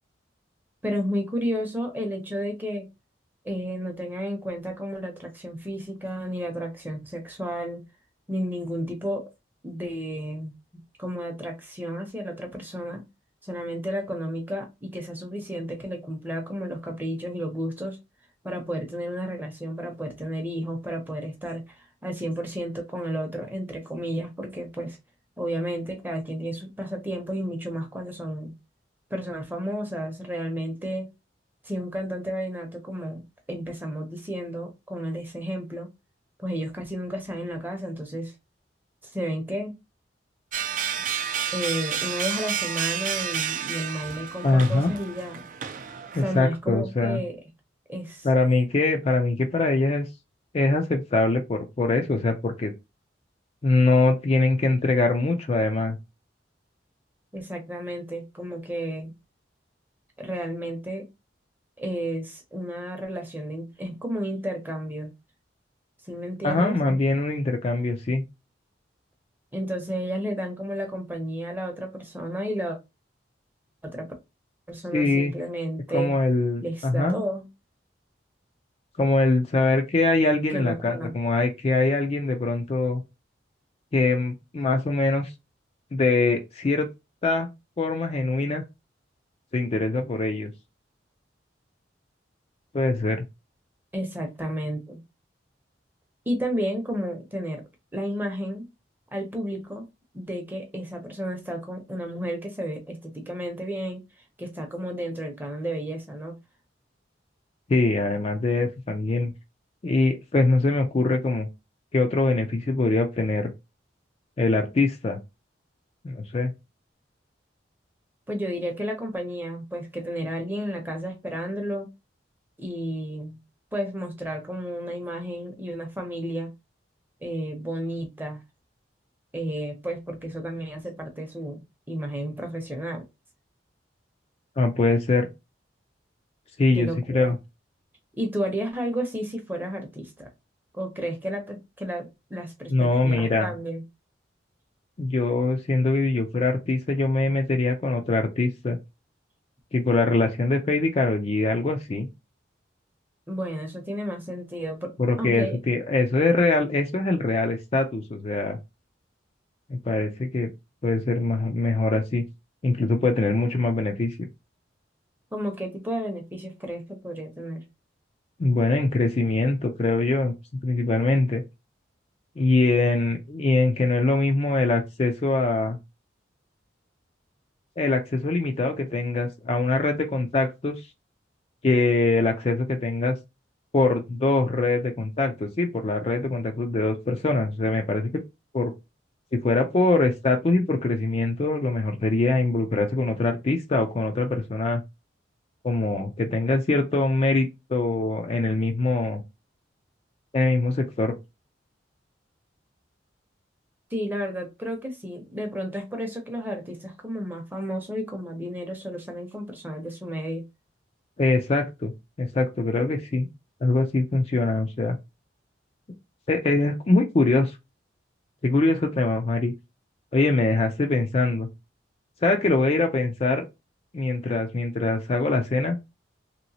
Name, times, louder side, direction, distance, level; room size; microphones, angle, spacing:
voice 1, 0.8-2.9 3.4-7.8 8.3-9.3 9.6-10.5 11.0-13.0 13.4-18.0 18.4-25.0 25.4-28.5 29.1-31.1 31.6-33.2 33.5-35.9 36.4-38.3 39.0-39.7 41.5-45.5 46.2-47.4 47.9-48.3 57.3-59.1 60.2-61.0 61.8-65.1 66.1-67.0 69.5-72.8 73.8-74.1 74.7-76.1 76.6-77.4 80.5-81.1 93.9-95.0 96.3-97.6 97.9-98.7 99.1-99.8 100.1-104.0 104.4-106.4 118.3-121.9 122.6-123.4 123.7-126.5 127.2-128.4 129.3-131.6 131.9-133.0 136.7-137.3 138.1-140.3 140.7-143.8 153.3-155.6 165.3-167.6 203.9-210.4, equal, 10° right, 0.7 m, -32 dB
sound 1, 40.5-46.4, right 8 dB, 45° right, 0.4 m, -30 dB
voice 2, 44.4-44.9 46.1-47.2 48.2-50.1 50.5-52.7 53.6-56.0 66.4-68.2 74.9-75.3 75.9-77.2 79.0-83.0 83.9-85.3 85.9-86.9 87.2-87.5 87.8-88.6 89.5-90.5 92.7-93.2 107.7-109.3 109.8-111.5 111.9-113.5 114.4-115.2 116.0-116.5 134.6-135.3 136.6-137.4 142.7-143.5 145.0-148.8 149.7-152.1 155.0-158.6 159.7-160.5 160.8-162.2 162.6-164.3 168.4-170.3 170.6-171.4 172.4-175.8 177.8-180.8 181.6-183.2 183.7-188.2 188.5-188.7 189.3-194.8 195.6-199.2 200.3-201.1 211.2-211.9 212.2-213.3 213.6-215.0 216.3-217.6 218.4-219.5 220.1-221.5 222.2-223.5 223.9-225.8, left 3 dB, 35° left, 0.4 m, -23 dB
3.0 x 2.9 x 2.7 m
head